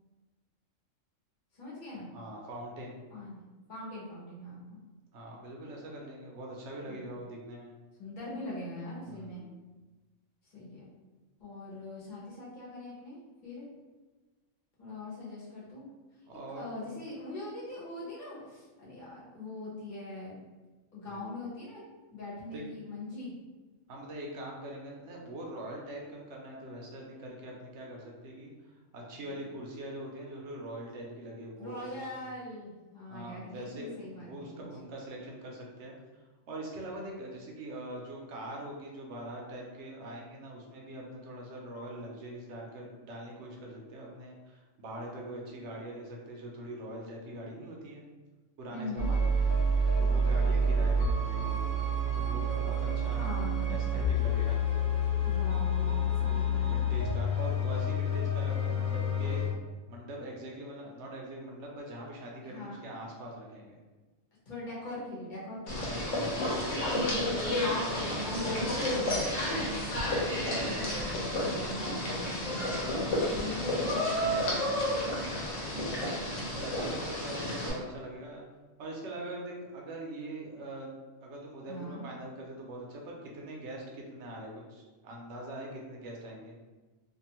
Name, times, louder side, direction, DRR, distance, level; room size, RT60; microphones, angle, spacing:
voice 1, 1.5-2.1 3.1-3.4 3.7-4.8 6.8-7.0 8.0-9.4 10.4-10.9 11.4-13.7 14.8-15.9 16.6-20.4 20.9-21.8 22.1-23.3 29.2-29.4 31.6-34.7 48.7-49.1 53.2-53.9 55.2-56.8 62.4-62.8 64.5-66.0 67.6-69.2 70.9-75.0 81.6-82.1, left 1 dB, 40° left, -7 dB, 1.0 m, -42 dB
voice 2, 2.1-3.0 5.1-7.7 9.1-9.5 16.3-16.7 21.1-21.2 22.5-22.6 23.9-31.9 33.1-48.0 48.6-49.5 50.0-53.2 53.7-54.6 56.6-59.4 59.9-63.8 65.9-67.0 70.3-71.0 74.3-74.7 76.6-78.4 78.8-80.9 81.2-86.5, right 1 dB, 65° right, -1 dB, 0.8 m, -43 dB
sound 1, 49.0-59.5, equal, 85° left, 1.1 m, -28 dB
sound 2, 65.7-77.7, left 1 dB, 70° left, 1.2 m, -31 dB
2.6 x 2.5 x 2.9 m, 1.2 s
omnidirectional pair, 1.4 m